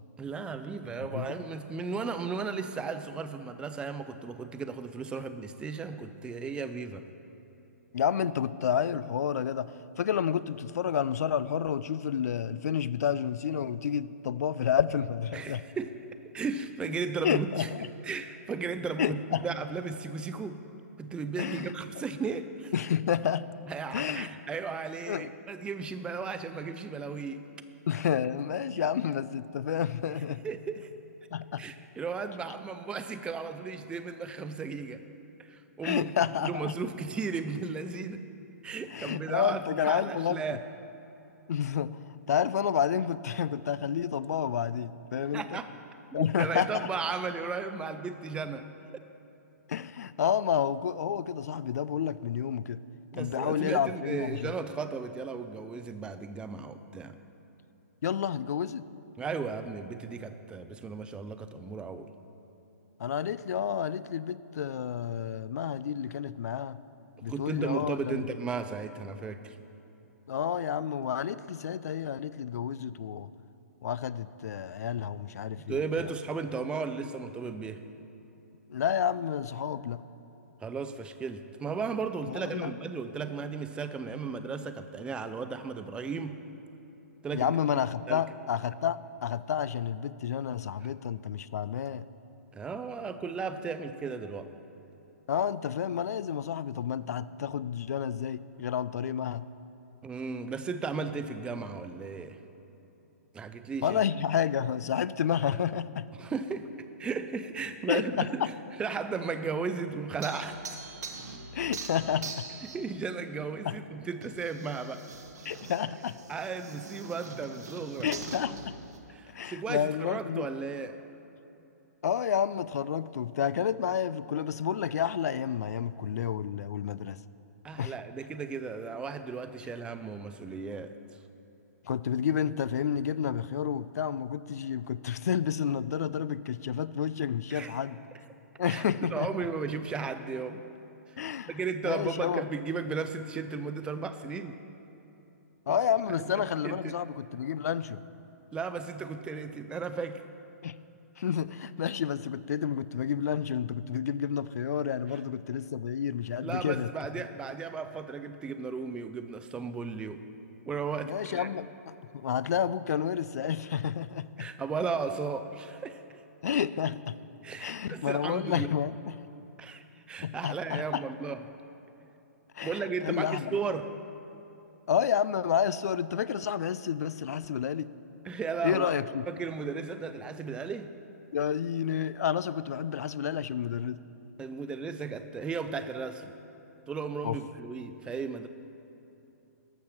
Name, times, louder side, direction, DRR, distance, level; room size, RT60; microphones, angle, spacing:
voice 1, 0.2-7.0 15.3-16.0 16.3-17.7 18.0-20.6 21.0-22.7 23.7-27.4 30.4-30.9 31.6-35.0 35.4-36.1 36.4-38.2 38.6-40.6 45.3-45.7 46.1-48.7 53.1-57.2 59.2-62.1 67.3-69.6 75.6-77.8 80.6-86.4 87.2-87.5 88.1-88.2 92.5-94.5 100.0-102.4 103.3-104.0 106.1-106.7 107.0-108.5 108.8-110.6 112.6-115.0 116.3-118.1 119.1-121.0 127.6-130.9 137.5-137.8 138.7-140.6 141.1-141.2 141.5-144.6 145.7-145.8 146.4-147.0 148.5-150.2 155.1-155.2 156.4-160.2 160.7-161.5 164.4-166.2 167.4-168.7 169.6-171.4 172.6-173.9 178.2-178.9 179.3-180.9 184.4-186.3 186.9-188.5, right 5 dB, 10° right, 10 dB, 0.4 m, -35 dB
voice 2, 7.9-15.6 17.2-17.9 19.0-19.5 21.4-21.7 22.7-23.5 23.9-24.3 25.1-25.3 27.9-30.4 31.3-31.6 35.8-36.7 38.9-40.6 41.5-42.0 42.3-45.6 46.1-46.9 49.7-52.8 53.1-54.5 58.0-58.9 63.0-66.8 67.2-68.3 70.3-73.3 73.8-75.8 78.7-80.0 82.3-82.7 87.3-92.0 95.3-99.4 103.8-106.1 107.9-108.5 111.5-112.4 113.7-113.8 115.4-116.2 118.0-118.7 119.3-120.5 122.0-127.2 127.8-127.9 131.8-138.0 138.6-139.3 141.2-141.5 141.8-142.4 145.7-148.0 150.6-150.8 151.2-156.9 161.0-164.5 166.4-167.2 167.6-169.2 170.2-171.0 172.6-173.6 174.9-177.9 178.6-179.2 181.3-184.0 187.2-187.4, left 8 dB, 70° left, 17 dB, 0.3 m, -30 dB
sound 1, 110.2-112.9 114.2-119.0, right 4 dB, 75° right, 1.3 m, -43 dB
13.0 x 6.9 x 5.8 m, 2.9 s
hypercardioid pair, 130°, 9 cm